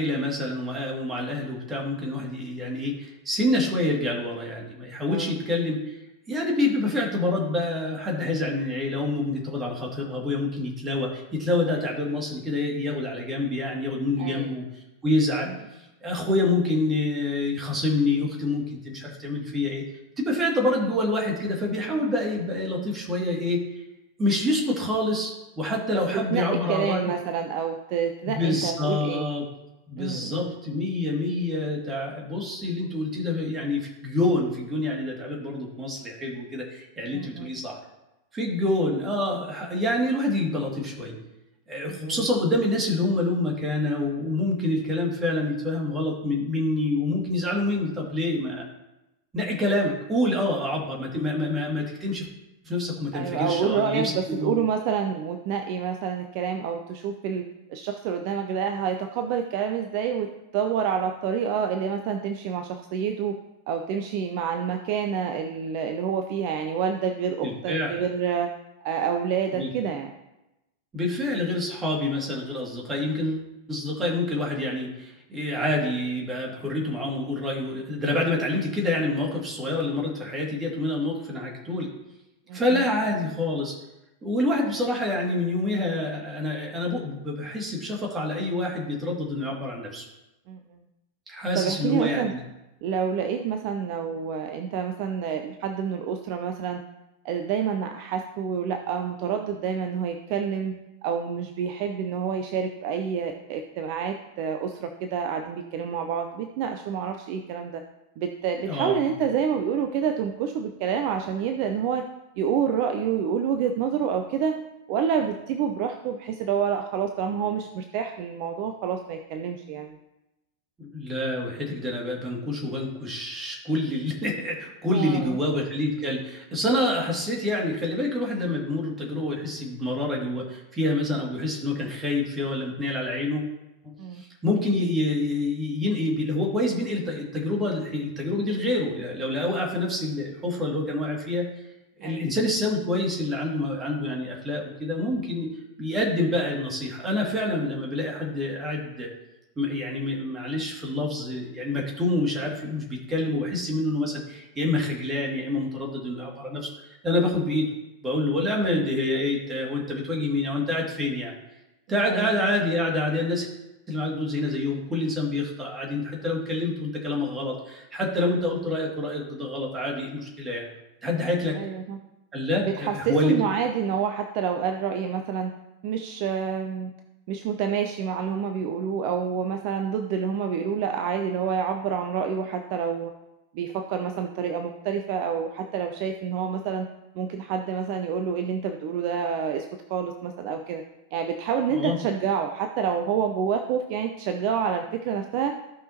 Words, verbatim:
مثلًا ومع الأهل وبتاع ممكن الواحد ي يعني إيه، سِنّة شوية يرجع لورا يعني، ما يحاولش آه. يتكلّم يعني بي بيبقى في اعتبارات بقى حد هيزعل من العيلة، أمه ممكن تاخد على خاطرها، أبويا ممكن يتلوى، يتلوى ده تعبير مصري كده ي ياخد على جنب يعني، ياخد منّي جنب و أيوه. ويزعل، أخويا ممكن يخاصمني، أختي ممكن ت مش عارف تعمل فيّا إيه، بتبقى في اعتبارات جوّه الواحد كده، فبيحاول بقى يبقى إيه، لطيف شوية إيه، مش يسكت خالص وحتى لو حَب بتنقّي يعبّر عن الكلام رأيه مثلًا أو ت تنقّي أنت هتقول إيه. بالضبط، إمم، إمم. بالضبط، مِيّة، مِيّة تع بُصّي اللي أنتِ قُلتيه ده ب يعني في الجون، في الجون يعني ده تعبير برضه مصري حلو كده، يعني اللي أنتِ إمم، بتقوليه إمم. صح، في الجون آه، ح يعني الواحد يبقى لطيف شوية، آآ خصوصًا قدّام الناس اللي هم ليهم مكانة وممكن الكلام فعلًا يتفهَم غلط من منّي وممكن يزعلوا منّي، طَب ليه ما نقّي كلامك، قُل آه، عبّر ما ت ما ما ما ما تكتمش في نَفْسك وما أيوه، أو تنفجرش قُل آه، اللي رأيك يمسك بس إيده تقوله مثلًا وتنقّي مثلًا الكلام أو تشوف ال الشخص اللي قدّامك ده هيتقبّل الكلام إزاي وتدوّر على الطريقة اللي مثلًا تمشي مع شخصيته أو تمشي مع المكانة ال اللي هو فيها، يعني والدك غير أختك بالفعل. غير أ أولادك بال كده يعني. بالفعل غير صحابي مثلًا، غير أصدقائي، يمكن أصدقائي ممكن الواحد يعني آآ عادي يبقى بحريته معاهم ويقول رأيه، ده أنا بعد ما اتعلمت كده يعني من المواقف الصغيرة اللي مرّت في حياتي ديّة ومنها الموقف اللي أنا حكيته لِك، إمم، إمم. فلا عادي خالص، والواحد بصراحة يعني من يوميها أنا أنا ب باحس بشفقة على أي واحد بيتردد إنه يعبّر عن نَفْسه، إمم، إمم. طب حاسس احكِ إن لي هو مثلًا يعني لو لقيت مثلًا لو أنت مثلًا حد من الأسرة مثلًا آآ دايمًا حاسّه لأ، متردد دايمًا إن هو يتكلّم أو مش بيحب إن هو يشارك في أي اجتماعات أسرة كده قاعدين بيتكلّموا مع بعض، بيتناقشوا ما أعرفش إيه الكلام ده، بت بتحاول إن آه. أنت زي ما بيقولوا كده تنكشه بالكلام عشان يبدأ إن هو يقول رأيه ويقول وجهة نظره أو كده، والّا بتسيبه براحته بحيث اللي هو لأ خلاص طالما هو مش مرتاح للموضوع خلاص ما يتكلّمش يعني؟ لا وحياتِك ده أنا ب بانكشه وبانكش كل ال كل اللي آه. جوّاه وباخلّيه يتكلّم، أصل أنا حسّيت يعني خلّي بالِك الواحد لمّا بيمُر بتجربة ويحس بمرارة جوّاه فيها مثلًا أو بيحس إن هو كان خايب فيها والّا متنيّل على عينه، إمم. ممكن ي ي ي ينقل اللي هو كويس بينقل الت التجربة الح التجربة دي لغيره، لو لقاه وقع في نفس ال الحُفرة اللي هو كان واقع فيها، أيوه. الإنسان السوي الكويس اللي عنده م عنده يعني أخلاق وكده ممكن يقدّم بقى النصيحة، أنا فعلًا لمّا بالاقي حد قاعد م يعني م معلش في اللفظ يعني مكتوم ومش عارف مش بيتكلّم وباحس منّه إنه مثلًا يا إمّا خجلان يا إمّا متردد إنه يعبّر عن نَفْسه، لا أنا باخد بإيده، باقول له: "والله يا عم دي هي إيه أنت هو أنت بتواجه مين، هو أنت قاعد فين يعني؟ أنت قاعد قاعد أيوه. عادي قاعدة عادية الناس اللي معاك دول زينا زيّهم، كل إنسان بيخطأ عادي، أنت حتى لو اتكلّمت وأنت كلامك غلط، حتى لو أنت قُلت رأيك ورأيك ده غلط عادي، إيه المشكلة يعني؟ حد هياكلك؟" أيوه صح. قال: "لأ، هو بتحسّسه اللي إنه بي" عادي إن هو حتى لو قال رأي مثلًا مش آمم، مش متماشي مع اللي هُم بيقولوه أو مثلًا ضد اللي هُم بيقولوه، لأ عادي اللي هو يعبّر عن رأيه حتى لو بيفكّر مثلًا بطريقة مختلفة أو حتى لو شايف إن هو مثلًا ممكن حد مثلًا يقول له إيه اللي أنت بتقوله ده اسكت خالص مثلًا أو كده، يعني بتحاول إن أنت آه. تشجّعه حتى لو هو جوّاه خوف يعني تشجّعه على الفكرة نفسها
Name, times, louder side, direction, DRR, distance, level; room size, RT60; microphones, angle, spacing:
voice 1, 0.0-6.0 6.3-14.6 15.0-15.5 16.0-19.8 20.2-23.8 24.2-27.1 28.3-29.5 29.9-37.8 38.3-41.1 41.7-48.7 49.3-52.3 52.6-54.5 67.4-68.0 69.5-69.7 70.9-81.9 82.5-83.8 84.2-90.1 91.3-92.4 108.7-109.1 120.8-133.5 134.2-141.5 142.0-145.5 145.8-149.1 149.6-156.7 157.0-157.7 158.0-161.4 161.9-163.5 163.9-170.7 171.0-171.6 172.3-173.4 191.7-192.0, left 2 dB, 20° right, -1 dB, 2.2 m, -27 dB
voice 2, 14.2-14.5 15.5-15.6 25.9-26.0 26.3-29.3 30.0-30.5 37.1-37.5 41.9-42.3 53.1-63.4 63.7-68.5 68.8-70.1 82.5-82.8 90.5-90.8 91.3-92.4 92.8-96.8 97.2-107.8 108.2-112.0 112.4-114.6 114.9-120.0 124.9-125.4 134.0-134.2 142.0-142.2 158.6-158.9 162.1-162.5 171.5-172.0 172.6-175.5 175.8-176.9 177.3-183.1 183.5-186.9 187.2-190.8 191.1-195.5, right 7 dB, 45° right, 6 dB, 0.5 m, -28 dB
15.0 x 5.5 x 2.8 m, 0.96 s
figure-of-eight pair, 90°, 0 cm